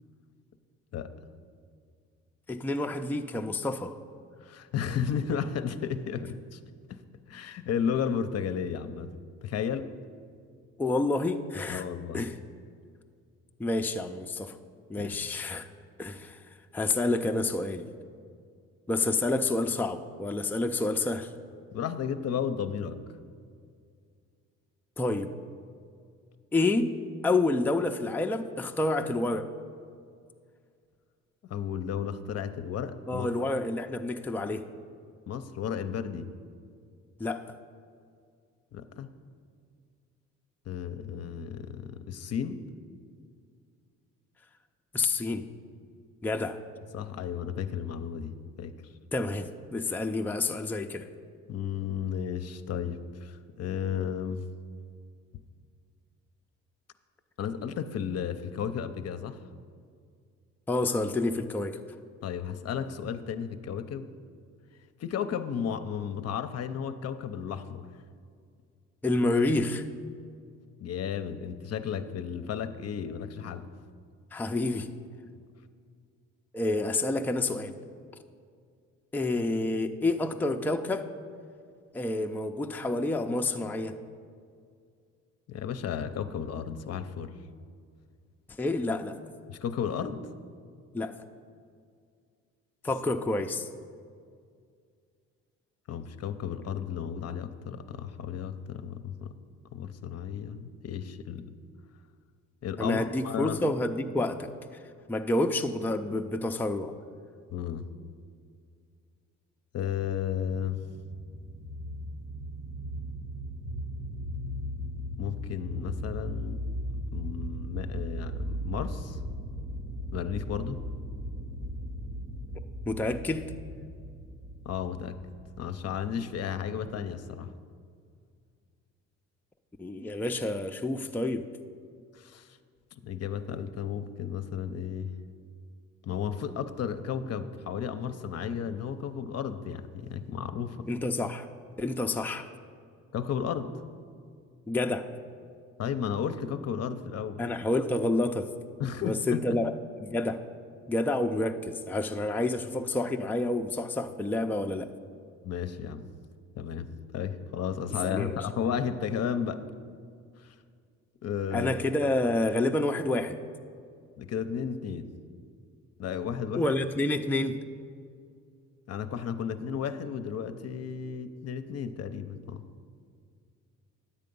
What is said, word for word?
لا. اتنين واحد ليك يا مصطفى. اتنين واحد ليا. اللغة البرتغالية عامة، تخيل. والله. اه والله. ماشي يا عم مصطفى، ماشي. هسألك أنا سؤال، بس هسألك سؤال صعب ولا أسألك سؤال سهل؟ براحتك انت بقى وضميرك. طيب، إيه أول دولة في العالم اخترعت الورق؟ أول دولة اخترعت الورق اه مصر. الورق اللي احنا بنكتب عليه. مصر، ورق البردي. لا. لا. آه، الصين. الصين. جدع. صح، أيوة أنا فاكر المعلومة دي، فاكر. تمام، بتسألني بقى سؤال زي كده. مم، ماشي طيب. آم، أنا سألتك في ال- في الكواكب قبل كده صح؟ اه، سألتني في الكواكب. طيب هسألك سؤال تاني في الكواكب. في كوكب مع- متعارف عليه إن هو الكوكب الأحمر. المريخ. جامد، أنت شكلك في الفلك إيه مالكش حل. حبيبي. إيه، أسألك أنا سؤال. إيه, إيه أكتر كوكب إيه موجود حواليه أقمار صناعية؟ يا باشا كوكب الأرض، صباح الفل. إيه، لا لا. مش كوكب الأرض؟ لا، فكر كويس. هو مش كوكب الأرض اللي موجود عليه أكتر، آه، حواليه أكتر أقمار أقمار صناعية. إيش ال... أنا القمر هديك فرصة ما- وهديك وقتك، ما تجاوبش بت- ب- بتسرع. مم. آه، ممكن مثلا م- آه، مارس. مريخ برضو. متأكد؟ اه متأكد، عشان ما عنديش في أي حاجة تانية الصراحة. يا باشا شوف طيب. إجابة تالتة ممكن مثلا إيه. ما هو المفروض أكتر كوكب حواليه أقمار صناعية إن هو كوكب الأرض، يعني يعني معروفة. أنت صح، أنت صح. كوكب الأرض. جدع. طيب ما أنا قلت كوكب الأرض في الأول. انا حاولت اغلطك، بس انت لا. جدع. جدع ومركز، عشان انا عايز اشوفك صاحي معايا ومصحصح في اللعبه ولا لا. ماشي يا عم. تمام طيب خلاص، اسأل يا أصحى باشا. أفوقك أنت كمان بقى. انا أه... كده غالبا واحد واحد. ده كده اتنين اتنين. لا واحد واحد. ولا اتنين اتنين. يعني كو- احنا كنا اتنين واحد ودلوقتي اتنين اتنين تقريبا اه.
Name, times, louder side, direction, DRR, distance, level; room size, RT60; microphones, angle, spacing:
voice 1, 2.5-4.0 10.8-11.8 12.1-12.3 13.6-14.6 14.9-15.7 16.0-16.4 16.7-17.9 18.9-21.3 25.0-25.3 26.5-26.9 27.2-29.5 33.1-34.6 37.2-37.4 44.9-45.4 46.2-46.6 49.1-51.1 60.7-61.8 69.0-69.9 74.3-74.9 76.5-77.7 79.1-81.1 81.9-83.9 88.5-89.2 90.9-91.1 92.8-93.7 102.8-104.5 105.1-106.9 122.8-123.5 129.8-131.4 140.9-141.5 141.8-142.5 144.7-145.1 147.4-148.5 149.0-149.7 150.0-150.4 150.9-154.9 158.0-158.4 161.5-163.4 166.5-167.6, left 2 dB, 5° left, 4 dB, 0.5 m, -28 dB
voice 2, 4.4-6.6 6.9-7.0 7.3-9.1 9.4-9.9 11.7-12.2 15.0-15.2 21.7-23.0 31.5-33.3 35.3-36.3 38.7-39.1 40.7-42.6 46.9-48.7 51.5-54.4 57.4-59.4 62.2-64.1 65.0-67.9 70.8-73.7 85.5-87.3 89.5-90.2 95.9-99.3 99.7-101.4 102.6-103.6 107.5-107.9 109.7-110.8 115.2-116.6 117.1-119.2 120.1-120.8 124.6-125.2 125.6-127.5 132.1-132.5 133.0-135.1 136.0-140.9 143.1-143.7 145.8-147.4 148.8-149.6 155.4-156.1 156.6-156.9 157.1-159.6 160.4-160.5 161.2-161.7 164.2-165.1 166.0-166.6 168.9-172.6, left 8 dB, 55° left, 9 dB, 0.6 m, -33 dB
sound 1, 110.7-127.2, equal, 70° right, 1.5 m, -38 dB
10.0 x 7.5 x 5.3 m, 2.2 s
supercardioid pair, 75°, 31 cm